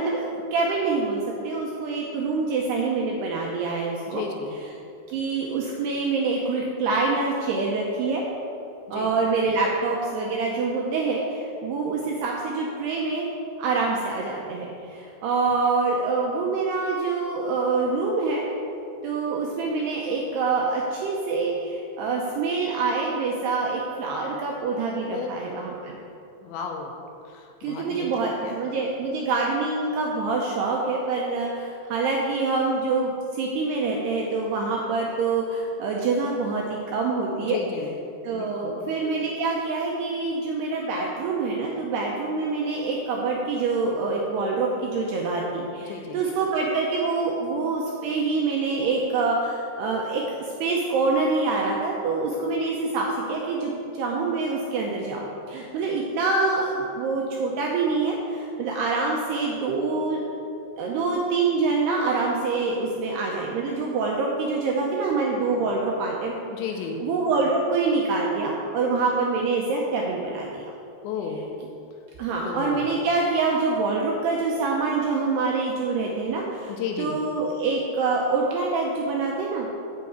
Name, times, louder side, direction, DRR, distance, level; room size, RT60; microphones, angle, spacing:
voice 1, 0.0-4.3 5.1-8.2 8.9-13.3 13.6-18.4 19.0-26.0 27.6-37.6 38.2-60.2 60.8-66.3 67.0-70.6 72.2-79.7, right 3 dB, 80° right, -1 dB, 2.4 m, -26 dB
voice 2, 4.1-4.6 8.9-9.1 25.1-25.3 26.4-26.9 27.3-28.1 28.4-28.5 37.4-38.0 38.3-38.9 45.9-46.2 66.5-67.0 71.0-71.5 72.4-72.9 76.7-77.2, left 6 dB, 80° left, 2 dB, 2.9 m, -33 dB
8.1 x 6.7 x 8.0 m, 2.7 s
omnidirectional pair, 5.7 m